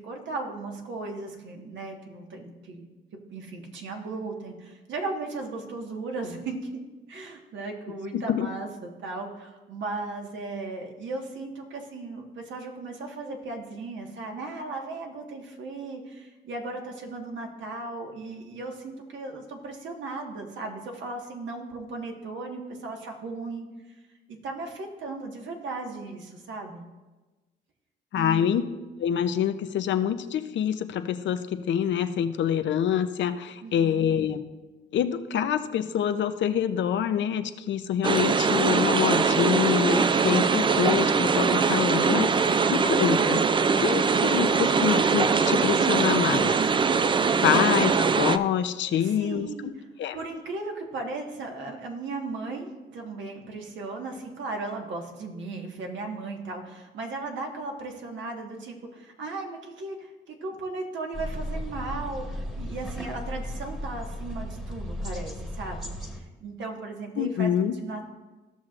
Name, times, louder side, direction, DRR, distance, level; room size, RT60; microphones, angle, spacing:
voice 1, 0.0-2.9 3.3-6.8 7.1-23.7 24.3-26.8 28.1-28.5 33.6-34.0 38.1-38.5 42.5-42.9 47.2-47.7 49.0-49.7 50.1-68.0, right 3 dB, 70° right, 1 dB, 1.5 m, -36 dB
voice 2, 8.1-8.5 28.1-28.6 29.0-34.4 34.9-43.4 43.8-46.5 47.4-49.7 50.0-50.2 67.2-67.8, left 9 dB, 65° left, 9 dB, 0.6 m, -26 dB
sound 1, 38.0-48.4, right 5 dB, 25° right, 0.3 m, -22 dB
sound 2, 61.1-66.2, equal, ahead, 1.4 m, -35 dB
15.5 x 6.2 x 2.5 m, 1.2 s
cardioid pair, 90°, 20 cm